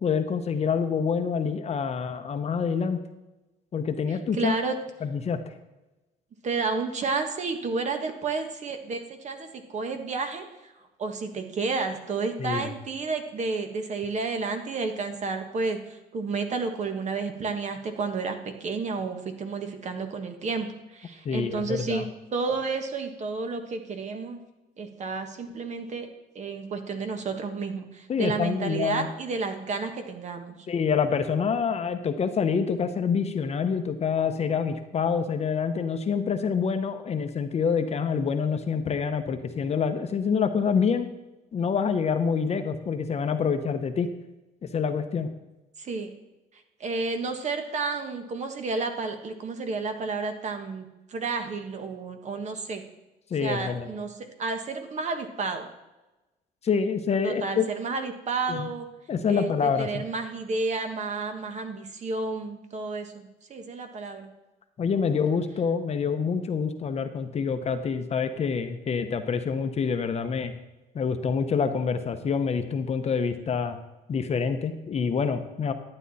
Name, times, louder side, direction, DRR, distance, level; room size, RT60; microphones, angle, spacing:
voice 1, 0.0-3.0 3.7-4.5 5.0-5.5 12.4-12.7 21.2-22.0 28.1-29.1 30.7-41.1 41.5-44.1 44.6-45.3 53.3-53.9 56.6-57.6 58.5-58.7 59.1-60.0 64.8-70.6 70.9-73.8 74.1-75.7, left 6 dB, 40° left, 8 dB, 0.9 m, -26 dB
voice 2, 4.1-4.8 6.4-10.7 11.0-22.0 22.3-24.4 24.8-26.1 26.3-30.6 45.8-46.1 46.8-52.8 53.4-54.1 54.4-55.7 57.2-58.9 59.3-64.3 65.0-65.4, right 4 dB, 45° right, 6 dB, 1.5 m, -31 dB
11.5 x 8.9 x 4.2 m, 1.0 s
cardioid pair, 110°, 17 cm